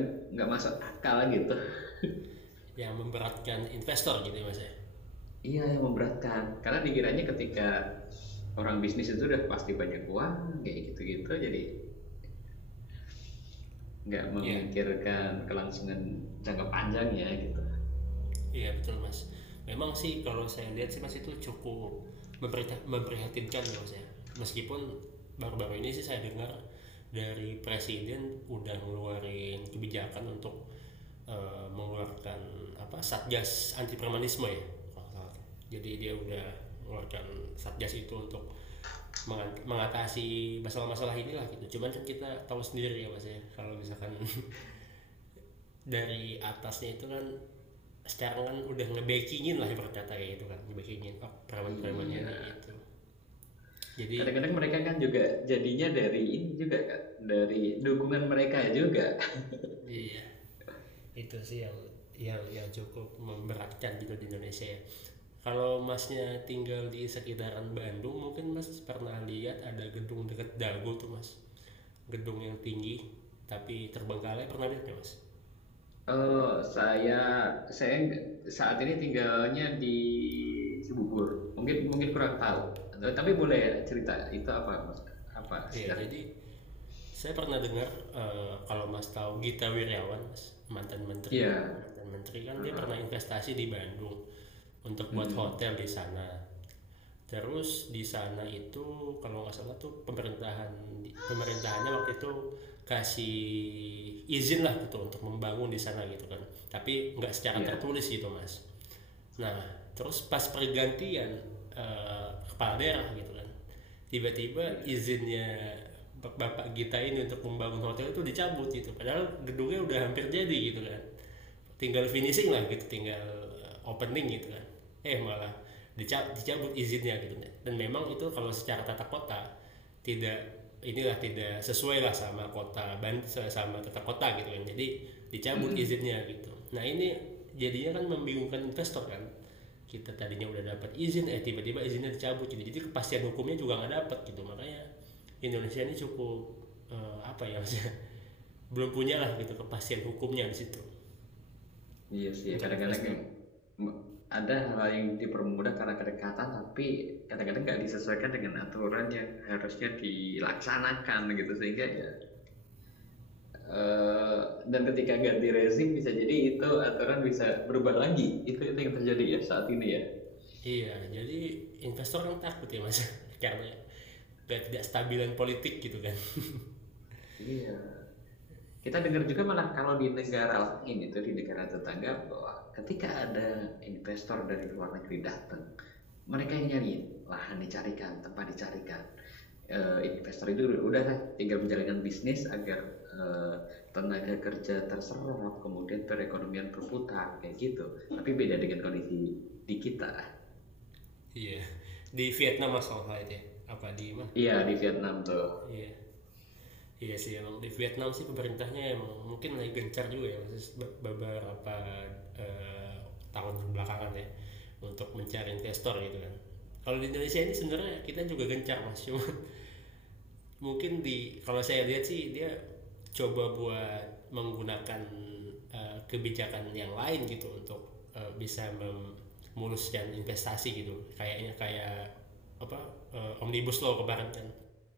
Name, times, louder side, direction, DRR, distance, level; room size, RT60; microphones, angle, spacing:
voice 1, 0.0-2.1 5.4-7.9 8.1-11.7 13.1-13.3 14.0-17.7 38.8-39.3 44.5-44.7 51.6-52.5 53.9-59.4 60.7-60.8 76.1-82.7 82.9-84.9 85.3-86.1 86.9-87.2 91.3-91.8 92.6-92.9 95.1-95.4 101.1-102.1 107.5-107.8 114.7-114.8 135.5-135.9 152.1-153.2 153.8-153.9 154.3-162.2 163.6-170.1 170.5-170.6 177.4-178.0 178.8-185.9 186.3-199.4 199.7-200.3 204.4-205.7, left 2 dB, 50° left, 7 dB, 0.8 m, -32 dB
voice 2, 2.8-4.7 14.4-14.6 16.9-17.1 17.5-17.9 18.5-19.2 19.7-21.9 22.4-24.0 24.4-24.9 25.4-26.6 27.1-30.4 31.3-32.7 32.9-34.6 35.1-35.3 35.7-36.5 36.9-37.4 37.8-38.3 39.3-41.5 41.7-44.4 45.9-47.3 48.1-51.1 51.5-52.5 54.0-54.3 59.9-60.3 61.3-61.8 62.2-64.8 65.5-68.7 69.0-71.2 72.1-73.0 73.5-75.0 85.7-86.3 87.2-91.5 91.8-94.1 94.8-96.4 97.3-101.0 101.3-102.4 102.9-106.2 106.9-108.6 109.4-109.7 110.0-111.4 111.8-112.3 112.6-113.4 114.1-115.8 116.4-121.0 121.8-123.5 123.8-124.6 125.0-125.5 126.0-129.5 130.0-130.4 130.8-133.8 134.1-134.9 135.4-136.3 136.7-137.2 137.5-139.3 140.2-144.1 144.4-144.8 145.4-146.4 146.9-147.9 148.7-150.7 152.6-153.1 170.6-171.5 171.8-173.1 173.4-173.7 174.5-176.5 201.4-201.7 202.1-203.4 203.8-204.3 205.7-205.9 207.0-212.1 212.4-213.0 213.3-214.2 214.8-216.3 216.9-219.4 220.6-222.6 223.1-224.0 224.3-227.6 228.2-229.1 229.6-232.1 232.7-234.5, right 2 dB, 30° right, 6 dB, 0.6 m, -36 dB
8.4 x 6.5 x 3.0 m, 0.99 s
head